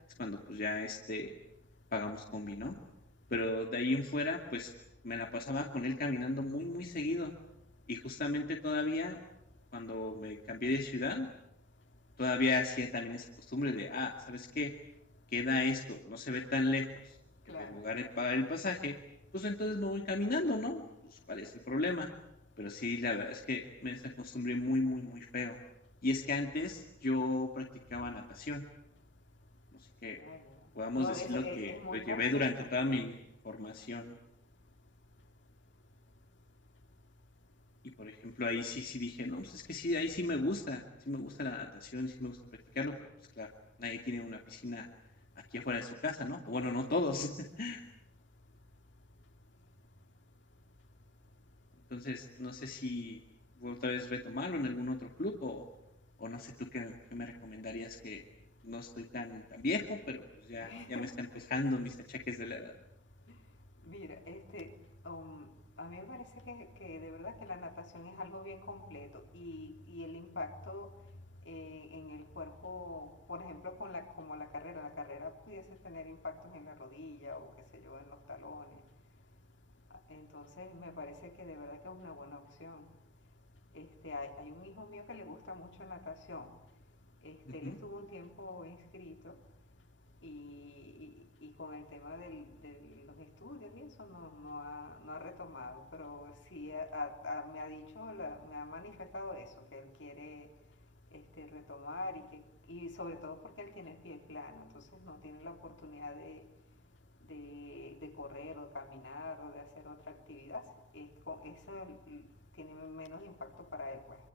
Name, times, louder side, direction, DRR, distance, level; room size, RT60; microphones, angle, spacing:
voice 1, 0.2-1.3 1.9-2.8 3.3-4.7 5.0-7.3 7.9-9.2 9.7-11.3 12.2-14.7 15.3-17.2 17.6-19.0 19.3-22.1 22.6-25.6 26.0-28.7 30.0-30.2 30.7-33.1 33.4-34.1 38.0-42.4 42.7-43.1 43.4-43.5 43.8-44.9 45.5-47.8 51.9-53.2 53.6-55.6 56.2-58.2 58.6-62.7 87.6-87.8, left 2 dB, 55° left, 2 dB, 2.4 m, -35 dB
voice 2, 17.5-17.8 30.2-30.5 31.0-32.7 46.5-46.7 60.6-61.1 63.9-64.7 65.0-65.5 65.8-69.1 69.3-70.9 71.5-77.5 77.8-78.8 80.1-82.8 83.7-86.5 87.2-89.3 90.2-91.1 91.4-99.4 99.7-100.5 101.4-102.2 102.7-106.4 107.3-110.6 110.9-112.2 112.6-114.2, left 2 dB, 70° left, 4 dB, 3.9 m, -45 dB
26.0 x 25.5 x 8.8 m, 0.83 s
head